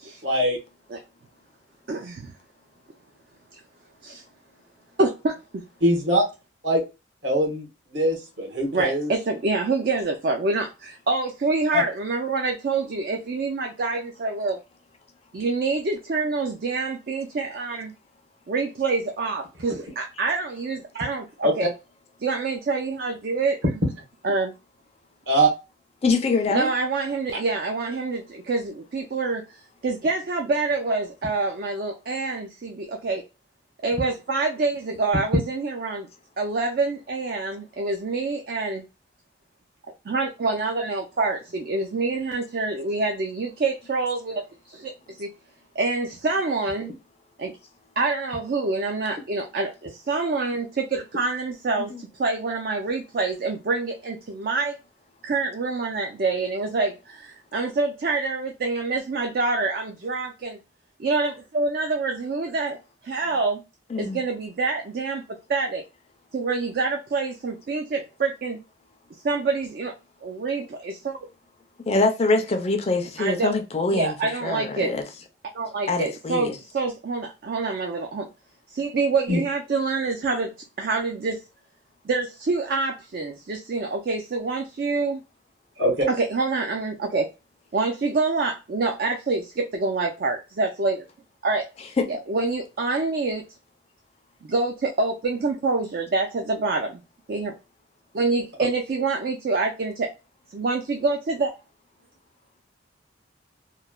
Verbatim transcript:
Like, he's not like telling this, but who cares? Right. It's a, yeah, who gives a fuck? We don't. Oh, sweetheart, remember what I told you? If you need my guidance, I will. You need to turn those damn feature um replays off, because I, I don't use. I don't. Okay. okay. Do you want me to tell you how to do it? Or. Uh. Did you figure it out? No, I want him to. Yeah, I want him to, because people are. Because guess how bad it was. Uh, my little and C B. Okay. It was five days ago. I was in here around eleven a m It was me and Hunt. Well, now they're no parts. It was me and Hunter. We had the U K trolls. We had the shit. And someone, like, I don't know who, and I'm not, you know, I, someone took it upon themselves to play one of my replays and bring it into my current room on that day. And it was like, I'm so tired of everything. I miss my daughter. I'm drunk. And, you know, so in other words, who the hell is going to be that damn pathetic to where you got to play some feature freaking somebody's, you know, replay. So yeah, that's the risk of replays too. It's not like bullying. Yeah, I don't sure. like it. It's I don't like it. So, so hold on, hold on, my little. Hold. C B, what you have to learn is how to how to just. There's two options. Just so you know. Okay, so once you. Okay. Okay, hold on. I'm gonna, okay. Once you go live, no, actually skip the go live part because that's later. All right. Yeah. When you unmute, go to open composure. That's at the bottom. Okay, here. When you and if you want me to, I can. T- once you go to the.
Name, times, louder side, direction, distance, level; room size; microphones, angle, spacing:
voice 1, 0.2-0.6 5.8-6.2 6.6-6.8 7.2-7.7 7.9-9.1 11.7-11.8 21.4-21.7 25.3-25.5 79.3-79.4 85.8-86.1, right 1 dB, 65° right, 1.1 m, -22 dB
voice 2, 1.9-2.3 4.0-4.2 5.0-5.6 8.7-14.6 15.3-17.9 18.5-21.7 22.2-23.6 24.2-24.5 26.5-29.4 29.8-33.2 33.8-36.1 36.4-38.8 40.1-44.4 44.7-44.9 45.8-46.9 47.4-47.5 48.0-51.9 52.2-54.7 55.2-60.6 61.0-62.8 63.0-63.6 64.0-65.2 65.5-65.8 66.3-68.6 69.2-69.9 70.2-71.1 73.2-73.5 73.9-74.9 75.5-78.3 78.7-80.5 80.8-81.4 82.1-85.2 86.1-87.3 87.7-91.0 91.4-91.7 92.1-93.4 94.5-96.9 97.3-97.5 98.1-100.1 100.5-101.5, right 3 dB, 50° right, 0.4 m, -26 dB
voice 3, 26.0-26.7 63.9-64.2 71.9-74.1 74.4-75.0 75.9-76.6 92.0-92.1, left 3 dB, 30° left, 0.4 m, -24 dB
3.0 x 2.1 x 2.3 m
head